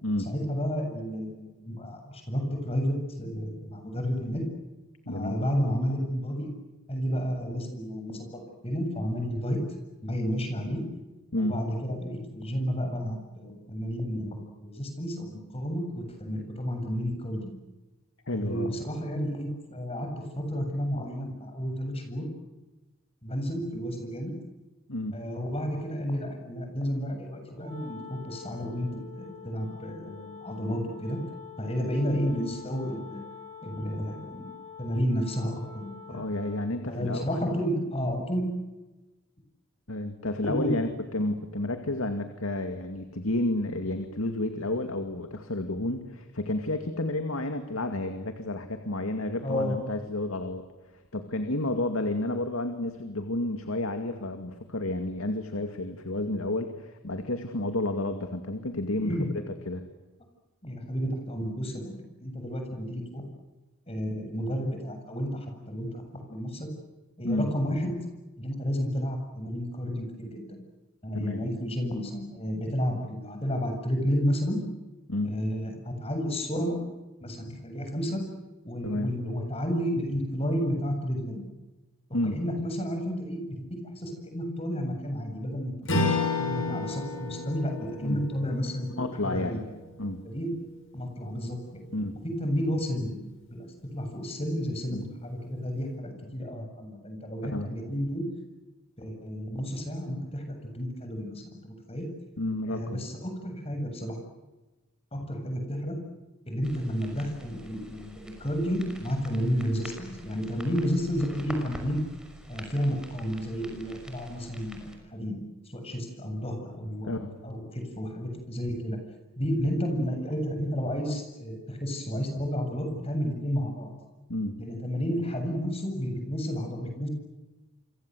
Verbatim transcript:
إمم. ساعتها بقى آآ ما اشتركت private مع مدرب هناك، آآ جميل. بعد ما عمل لي inbody قال لي بقى لازم نضبّط أكلنا، فعمل لي diet معيّن ماشي عليه، وبعد إمم. كده بقيت في الgym بقى بالعب تمارين resistance أو مقاومة وت وطبعًا تمرين الكارديو. حلو آآ آه. بصراحة يعني إيه، فقعدت في فترة كده معيّنة بتاع أول تلات شهور بانزل في الوزن جامد، إمم. آآ وبعد كده قال لي لأ إحنا لازم بقى دلوقتي بقى نfocus على إن أنت ت تلعب عضلات وكده، فهنا بقينا إيه بنزوّد ال ال التمارين نفسها أكتر وبتاع. آه، يع يعني أنت في الأول فبصراحة طول آه، طول أنت في الأول يعني طول كنت م كنت مركّز على إنك يعني تgain يعني تlose weight الأول أو تخسر الدهون، فكان في أكيد تمارين معيّنة بتلعبها، يعني مركّز على حاجات معيّنة غير طبعًا إن أنت عايز آه. تزوّد عضلات. طب كان إيه الموضوع ده؟ لإن أنا برضه عندي نسبة دهون شوية عالية، فبافكّر يعني أنزل شوية في ال في الوزن الأول، بعد كده أشوف موضوع العضلات ده، فأنت ممكن تدّيني من خبرتك كده. يا حبيبي تحت أمرك، بُص يا صديقي، أنت دلوقتي لمّا تيجي تروح آآ المدرب بتاعك أو أنت حتى لو أنت هتروح من نفسك، هي إمم. رقم واحد إن أنت لازم تلعب تمارين كارديو كتير جدًا. آآ يعني تمام. أنت في الgym مثلًا آآ بتلعب لو هتلعب على الtreadmill مثلًا إمم. آآ هتعلّي السرعة مثلًا تخلّيها خمسة وال تمام. وال وتعلّي الincline بتاع الtreadmill، إمم. وكإنّك مثلًا عارف أنت إيه، بتدّيك إحساس أكنّك طالع مكان عادي، بدل ما أنت بتمشي رجلك على سطح مستوي لأ، أنت أكنّك إمم. طالع مثلًا فوق أطلع حاجة يعني. عالية، إمم. فدي مطلع بالضبط كده. إمم. وفي تمرين اللي هو سلِّم، بيبقى س تطلع فوق السلِّم زي سلِّم متحرك كده، ده بيحرق كتير أوي يا محمد، ده أنت لو لعبت آه. الاتنين دول في نُص ساعة ممكن تحرق تلتمية كالوري مثلًا، أنت متخيّل؟ إمم، آآ رقم. بس أكتر حاجة بصراحة، أكتر حاجة بتحرق اللي أنت لمّا تدخّل ال ال الكارديو مع تمارين الresistance، يعني تمارين الresistance زي إيه، تمارين آآ فيها مقاومة زي ال تلعب مثلًا حديد، سواء chest أو ضهر أو آه. أو كتف وحاجات زي كده، دي اللي أنت م أنت أنت لو عايز ت تخس وعايز تربّي عضلات بتعمل الاتنين مع بعض، إمم. لإن تمارين الحديد نفسه ب بتنزّل عض بتنزّل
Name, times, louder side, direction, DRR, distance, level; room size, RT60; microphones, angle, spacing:
voice 1, 0.2-4.5 5.1-6.5 6.9-9.6 10.0-10.8 11.4-17.5 18.3-20.1 20.4-22.3 23.2-24.3 25.1-31.2 31.6-33.2 33.6-34.5 34.8-36.2 36.9-38.5 40.4-40.8 49.4-49.7 59.0-59.3 60.6-61.9 62.2-63.2 63.9-66.0 66.3-66.7 67.2-67.9 68.4-70.6 71.0-74.6 75.2-76.8 77.2-78.2 78.6-81.4 82.3-89.6 90.2-90.5 90.9-91.8 92.2-93.2 93.5-98.2 99.0-102.1 102.7-104.2 105.1-106.0 106.5-112.0 112.5-115.4 115.6-119.0 119.4-123.9 124.6-127.1, equal, 30° left, 5 dB, 7.6 m, -31 dB
voice 2, 5.1-5.4 11.3-11.6 18.3-18.7 24.9-25.2 36.1-37.2 39.9-40.9 41.1-50.6 50.9-59.8 67.2-67.5 71.2-71.4 75.1-75.3 78.8-79.1 82.1-82.4 88.0-88.2 89.0-89.6 90.0-90.2 91.9-92.2 94.9-95.1 97.5-97.7 102.4-103.1 117.0-117.4 124.3-124.6, left 1 dB, 80° left, 7 dB, 2.4 m, -31 dB
Wind instrument woodwind instrument, 27.6-36.8, left 7 dB, 70° right, 7.1 m, -46 dB
Strum, 85.9-90.5, left 3 dB, 65° left, 7.5 m, -31 dB
sound 1, 106.6-115.0, equal, 5° right, 5.8 m, -47 dB
28.5 x 25.0 x 8.0 m, 1.1 s
head